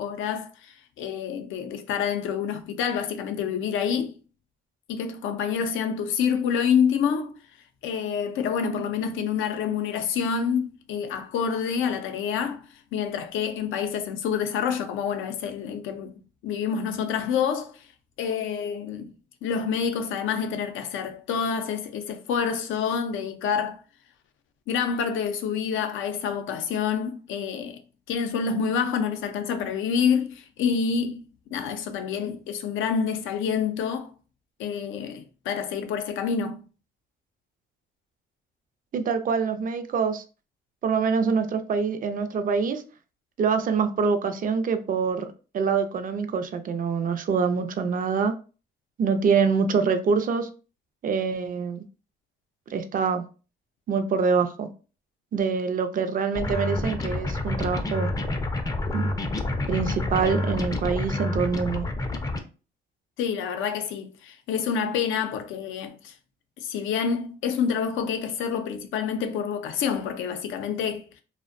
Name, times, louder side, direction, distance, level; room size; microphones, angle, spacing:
voice 1, 0.0-4.1 4.9-7.3 7.8-16.1 16.4-17.8 18.2-19.1 19.4-23.8 24.7-27.8 28.1-34.1 34.6-36.6 63.2-66.1 66.6-71.0, left 7 dB, 80° left, 0.5 m, -27 dB
voice 2, 38.9-40.2 40.8-42.8 43.4-48.3 49.0-50.5 51.0-51.8 52.7-53.2 53.9-54.7 55.3-58.1 58.9-59.1 59.7-61.9, right 5 dB, 45° right, 0.4 m, -25 dB
sound 1, 56.3-62.4, left 2 dB, 20° left, 0.4 m, -28 dB
2.4 x 2.1 x 2.5 m
cardioid pair, 90°, 20 cm